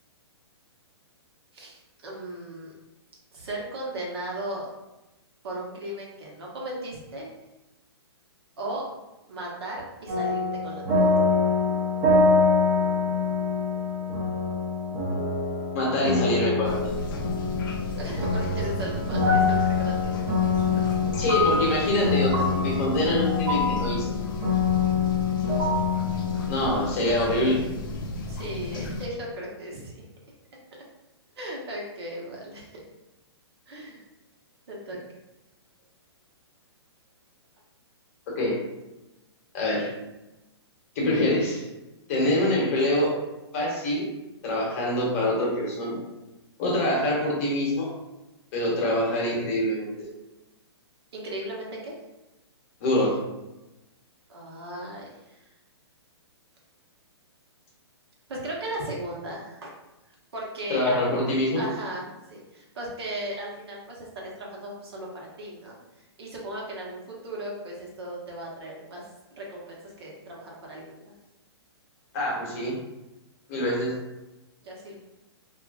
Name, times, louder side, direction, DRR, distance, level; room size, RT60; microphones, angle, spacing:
voice 1, 1.5-2.7 3.3-4.7 5.4-7.3 8.6-8.9 9.3-11.0 18.0-20.2 28.3-30.0 31.3-32.7 33.7-34.0 34.7-35.0 51.1-51.9 54.3-55.4 58.3-59.7 60.3-61.0 61.5-65.8 66.2-71.1 74.6-75.0, right 1 dB, 65° right, -3 dB, 1.0 m, -36 dB
sound 1, 10.1-26.5, left 4 dB, 20° right, 0.4 m, -25 dB
voice 2, 15.7-16.9 21.2-24.1 26.5-27.6 38.3-38.6 39.5-39.9 41.0-41.7 42.1-43.2 43.5-44.1 44.4-46.0 46.6-47.9 48.5-50.1 52.8-53.2 60.7-61.7 72.1-72.8 73.5-74.0, left 1 dB, 30° left, -3 dB, 0.8 m, -25 dB
sound 2, 16.6-29.1, left 2 dB, 50° left, 0.4 m, -34 dB
2.9 x 2.4 x 2.3 m, 1.0 s
hypercardioid pair, 165°, 14 cm